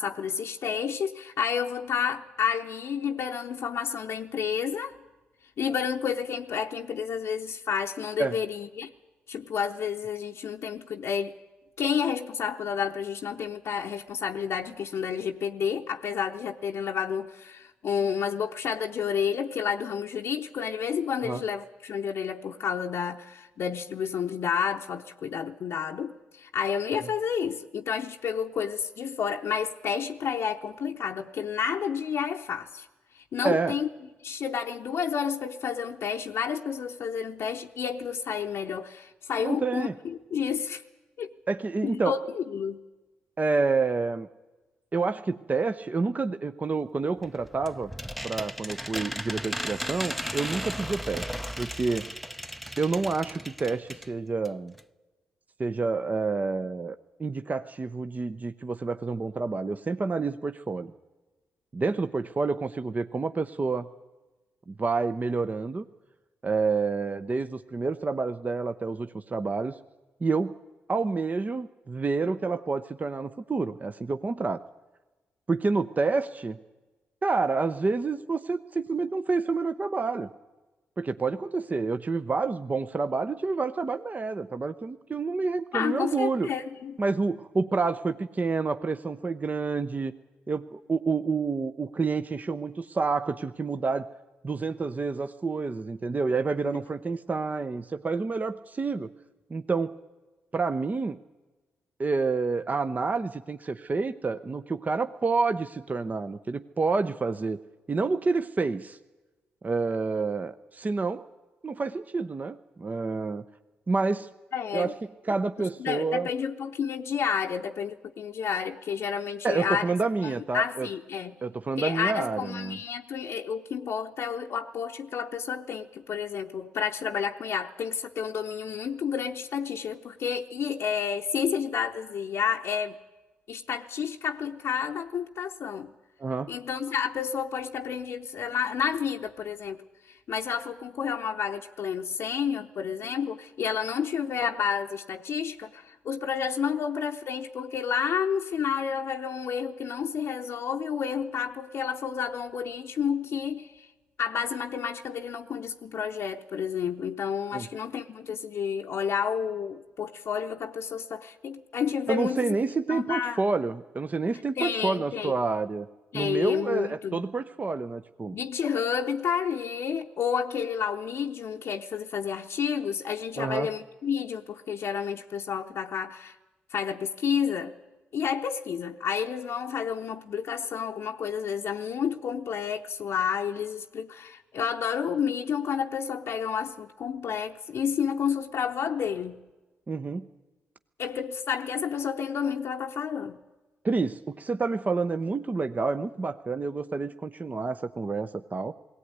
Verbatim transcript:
passar por esses testes, aí eu vou estar tá ali liberando informação da empresa, liberando coisa que a, que a empresa às vezes faz que não deveria. É. Tipo, às vezes a gente não tem muito cuidado. Quem é responsável por dar dado pra gente não tem muita responsabilidade em questão da L G P D, apesar de já terem levado um, umas boas puxadas de orelha, porque lá é do ramo jurídico, né? De vez em quando uhum. eles levam puxão de orelha por causa da, da distribuição dos dados, falta de cuidado com dado. Aí eu não ia fazer isso. Então a gente pegou coisas de fora, mas teste para I A é complicado, porque nada de I A é fácil. Não é. tem te darem duas horas para te fazer um teste, várias pessoas fazerem um teste e aquilo sair melhor. Saiu um pouco disso. É que, então, é, eu acho que teste, eu nunca, quando eu, quando eu contratava, pra, quando eu fui diretor de criação, eu nunca pedia teste, porque eu não acho que teste seja... seja é, indicativo de, de que você vai fazer um bom trabalho. Eu sempre analiso o portfólio. Dentro do portfólio eu consigo ver como a pessoa vai melhorando, é, desde os primeiros trabalhos dela até os últimos trabalhos, e eu almejo ver o que ela pode se tornar no futuro. É assim que eu contrato. Porque no teste, cara, às vezes você simplesmente não fez seu melhor trabalho. Porque pode acontecer. Eu tive vários bons trabalhos, eu tive vários trabalhos merda. Trabalho que eu não me, que eu não me orgulho. Mas o, o prazo foi pequeno, a pressão foi grande, eu, o, o, o, o cliente encheu muito o saco, eu tive que mudar duzentas vezes as coisas, entendeu? E aí vai virando um Frankenstein, você faz o melhor possível. Então, para mim, é, a análise tem que ser feita no que o cara pode se tornar, no que ele pode fazer, e não no que ele fez. É, senão, não faz sentido, né? É, mas é, eu acho que cada pessoa... Depende um pouquinho de área, depende um pouquinho de área, porque geralmente... É, eu tô falando da minha, tá? Ah, sim, eu, é. Eu tô falando porque da minha áreas área. Como a minha, tu, o que importa é o, o aporte que aquela pessoa tem, porque, por exemplo, para te trabalhar com I A, tem que ter um domínio muito grande de estatística, porque e, é, ciência de dados e I A é estatística aplicada à computação. Uhum. Então, a pessoa pode ter aprendido na, na vida, por exemplo, mas se ela for concorrer a uma vaga de pleno sênior, por exemplo, e ela não tiver a base estatística, os projetos não vão para frente, porque lá no final ela vai ver um erro que não se resolve, o erro tá porque ela foi usado um algoritmo que a base matemática dele não condiz com o projeto, por exemplo. Então, acho que não tem muito esse de olhar o portfólio e ver que a pessoa está... A gente vê Eu não sei nem se tem portfólio. Eu não sei nem se tem, tem portfólio tem. na sua área. No tem, meu é, é todo portfólio, né? Tipo... GitHub tá ali, ou aquele lá, o Medium, que é de fazer, fazer artigos, a gente uhum. avalia muito o Medium, porque geralmente o pessoal que tá com a, faz a pesquisa... E aí pesquisa. Aí eles vão fazer alguma publicação, alguma coisa, às vezes é muito complexo lá, eles explicam. Eu adoro o Medium quando a pessoa pega um assunto complexo e ensina como se fosse pra avó dele. Uhum. É porque tu sabe que essa pessoa tem domínio do que ela tá falando. Cris, o que você tá me falando é muito legal, é muito bacana, e eu gostaria de continuar essa conversa e tal.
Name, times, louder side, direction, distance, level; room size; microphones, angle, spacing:
voice 1, 0.0-4.9 5.6-8.9 9.3-11.3 11.8-32.9 33.1-33.9 34.2-40.8 41.2-41.3 41.8-42.8 85.7-87.0 96.6-96.8 114.5-114.9 115.6-119.9 120.2-121.4 121.8-133.0 133.5-135.9 136.5-139.8 140.1-153.9 154.2-162.5 162.9-163.4 164.6-165.3 166.1-167.2 168.3-176.3 176.7-177.7 178.1-189.4 191.0-193.4, left 7 dB, 65° left, 0.8 m, -30 dB
voice 2, 33.4-33.7 39.4-39.9 41.5-42.2 43.4-44.3 44.9-47.9 48.2-52.1 52.8-54.7 55.6-60.9 61.7-63.9 64.7-65.8 66.4-69.8 70.2-70.6 70.9-74.6 75.5-76.6 77.2-80.3 81.0-86.5 87.0-90.1 90.5-94.0 94.4-99.1 99.5-100.0 100.5-101.2 102.0-107.6 107.9-109.0 109.6-111.2 111.6-113.4 113.9-114.3 114.7-114.9 115.3-116.3 119.4-120.9 121.4-122.8 136.2-136.5 157.5-157.7 162.1-165.9 166.1-168.4 173.4-173.7 189.9-190.3 193.8-198.7, right 4 dB, 35° right, 0.8 m, -28 dB
sound 1, 47.2-54.1 54.4-54.5 54.8-54.9, equal, ahead, 0.6 m, -36 dB
18.5 x 17.0 x 9.6 m
supercardioid pair, 50°, 5 cm